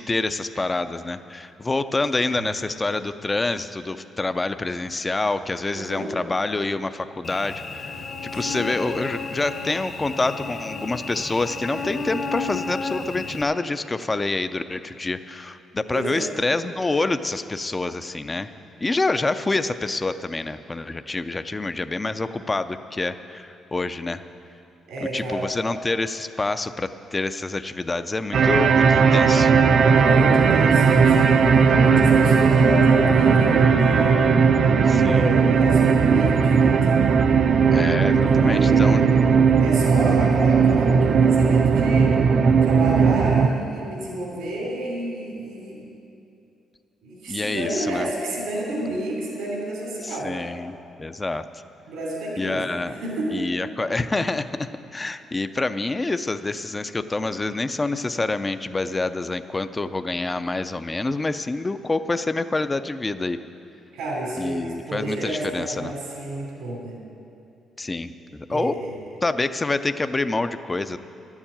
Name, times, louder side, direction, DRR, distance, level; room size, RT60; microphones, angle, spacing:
voice 1, 0.0-18.5 18.8-24.2 25.1-29.5 34.9-35.3 37.7-39.0 47.3-48.1 50.0-51.4 52.4-53.0 53.3-63.4 64.4-65.9 67.8-68.8 69.2-71.0, left 3 dB, 20° left, 11 dB, 0.4 m, -27 dB
voice 2, 5.7-6.1 8.3-8.6 15.9-16.3 24.9-25.5 29.9-34.2 34.8-36.9 38.0-39.3 39.6-42.2 42.6-45.9 47.0-50.3 51.9-53.4 63.9-66.9 68.5-69.0, right 1 dB, 90° right, -3 dB, 3.1 m, -30 dB
Cricket / Buzz, 7.2-13.4, left 3 dB, 50° left, 0.9 m, -32 dB
sound 1, 28.3-43.5, right 5 dB, 55° right, 0.5 m, -17 dB
Wind instrument woodwind instrument, 31.1-36.1, left 4 dB, 75° left, 1.3 m, -34 dB
11.5 x 7.2 x 8.8 m, 2.6 s
cardioid pair, 90°, 0 cm